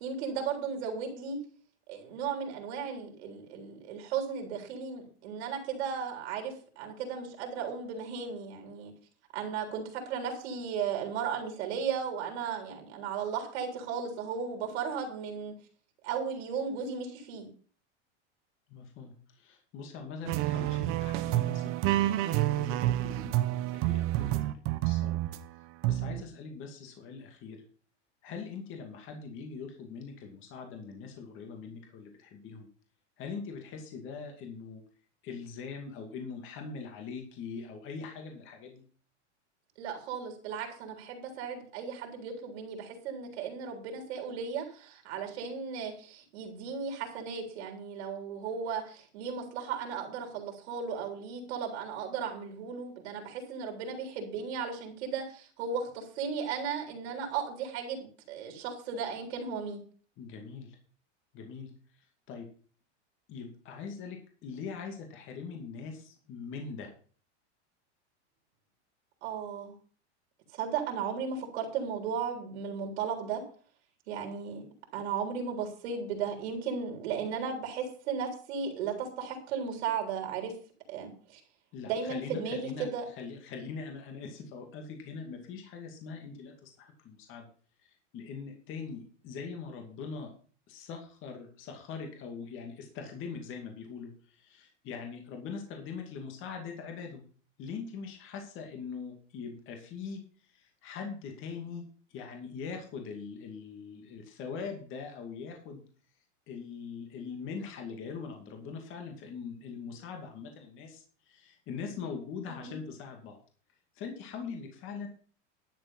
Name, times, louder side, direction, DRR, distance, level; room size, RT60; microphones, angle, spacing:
voice 1, 0.0-1.4 1.9-8.9 9.3-15.5 16.0-17.5 39.8-59.8 69.2-69.7 70.5-73.4 74.1-74.6 74.9-80.5 80.9-81.4 81.9-83.0 112.6-112.8, right 6 dB, 65° right, 2 dB, 3.7 m, -35 dB
voice 2, 18.7-25.2 25.8-27.6 28.2-32.7 33.2-34.8 35.2-38.8 60.2-60.8 61.3-61.7 62.3-62.4 63.3-66.9 81.7-82.9 83.2-87.5 88.1-90.3 90.7-97.2 97.6-100.2 100.5-101.8 102.1-105.8 106.5-113.4 114.0-115.1, left 5 dB, 35° left, 3 dB, 2.4 m, -42 dB
sound 1, 20.3-25.4 25.8-26.2, right 15 dB, 40° right, 0.8 m, -29 dB
12.0 x 7.2 x 5.5 m, 0.43 s
supercardioid pair, 150°, 35 cm